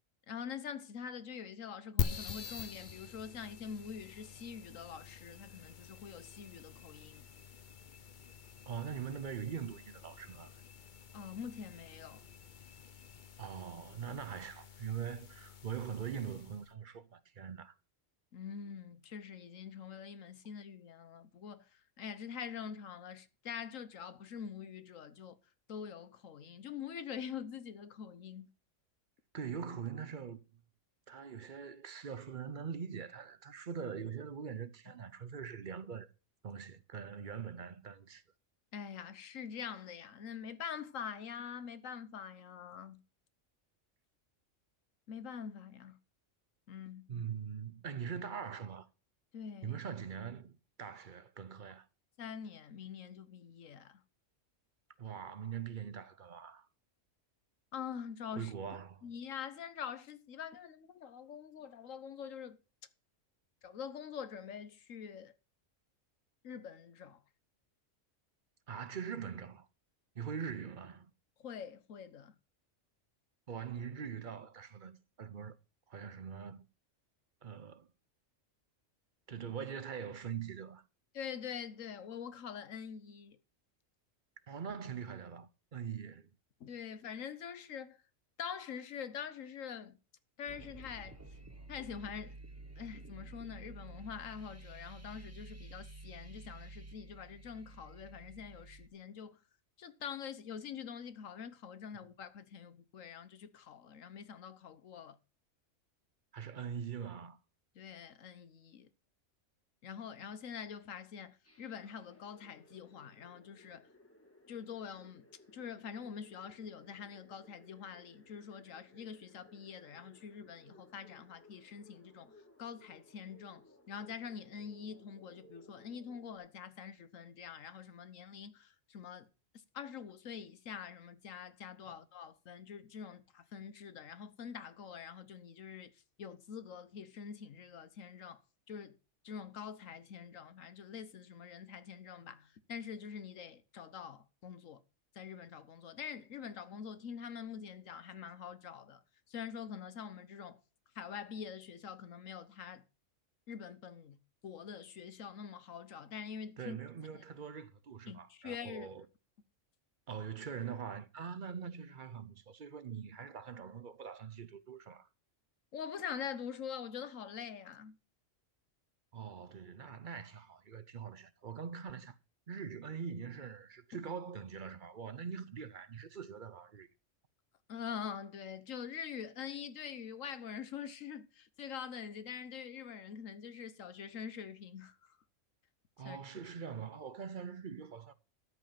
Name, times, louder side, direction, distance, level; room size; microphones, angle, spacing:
voice 1, 0.3-7.3 11.1-12.2 18.3-25.4 25.7-28.5 38.7-43.0 45.1-46.0 46.7-47.1 49.3-49.8 52.2-54.0 57.7-58.5 59.0-62.6 63.6-65.3 66.4-67.2 71.4-72.3 81.1-83.4 86.6-88.0 88.4-90.0 90.4-91.2 91.7-92.4 92.8-99.4 99.8-105.2 107.8-108.9 109.8-113.9 114.5-115.3 115.5-122.3 122.6-129.3 129.7-135.9 136.2-138.4 138.7-139.0 139.2-144.8 145.1-149.0 149.3-150.6 150.9-152.8 153.5-156.8 157.1-157.2 158.1-158.9 165.7-168.0 173.9-174.0 177.7-185.2 186.0-186.2, left 7 dB, 85° left, 1.3 m, -45 dB
sound 1, 2.0-16.7, left 7 dB, 45° left, 0.8 m, -45 dB
voice 2, 8.7-10.5 13.4-17.7 29.3-30.6 31.1-36.1 36.4-38.2 47.1-48.9 49.6-51.9 55.0-56.7 58.3-59.1 68.7-69.7 70.1-71.1 73.5-75.6 75.9-76.7 77.4-77.9 79.3-80.8 84.5-86.3 106.3-107.4 131.9-132.0 156.6-159.1 160.1-165.1 169.1-172.2 172.5-176.9 186.0-188.1, right 7 dB, 45° right, 0.8 m, -43 dB
sound 2, 90.5-98.9, right 2 dB, 15° right, 1.0 m, -51 dB
sound 3, 111.4-126.4, left 1 dB, 10° left, 1.6 m, -62 dB
12.5 x 5.4 x 7.4 m
omnidirectional pair, 1.3 m